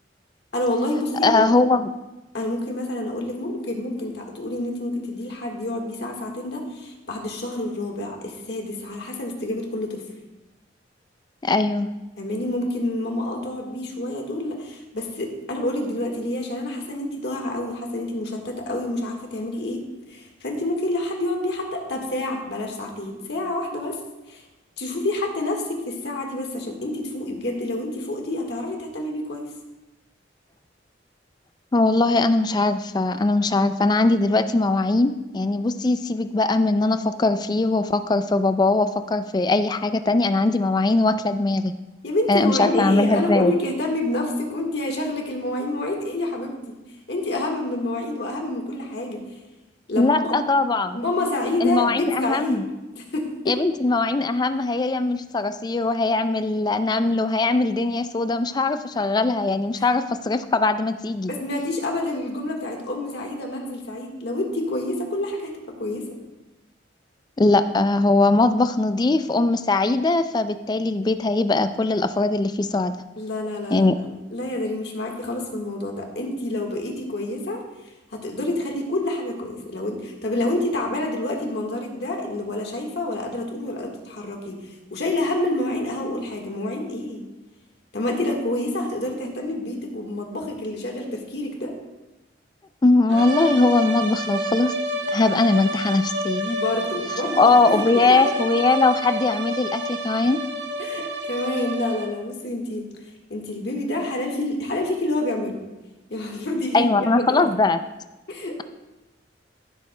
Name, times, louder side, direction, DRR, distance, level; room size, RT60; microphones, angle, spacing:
voice 1, 0.5-1.4 2.3-10.0 12.2-19.8 20.1-24.0 24.3-24.4 24.8-29.4 42.0-46.8 47.1-49.2 49.9-50.3 50.9-52.6 52.9-53.6 59.7-59.8 61.3-66.2 73.2-77.6 78.1-87.2 87.9-91.8 96.5-98.2 100.8-102.9 103.3-105.6 106.1-107.4 108.3-108.6, left 1 dB, 60° left, 1 dB, 1.5 m, -28 dB
voice 2, 1.2-1.9 11.4-11.9 31.7-41.7 42.3-43.5 50.0-51.0 51.6-52.6 53.5-61.3 67.4-72.9 73.7-74.0 92.8-94.7 95.1-96.6 97.4-100.4 106.7-107.8, left 3 dB, 20° left, 10 dB, 0.3 m, -20 dB
sound 1, 93.1-102.3, right 1 dB, 70° right, 0.9 m, -29 dB
13.5 x 7.4 x 2.2 m, 1.0 s
head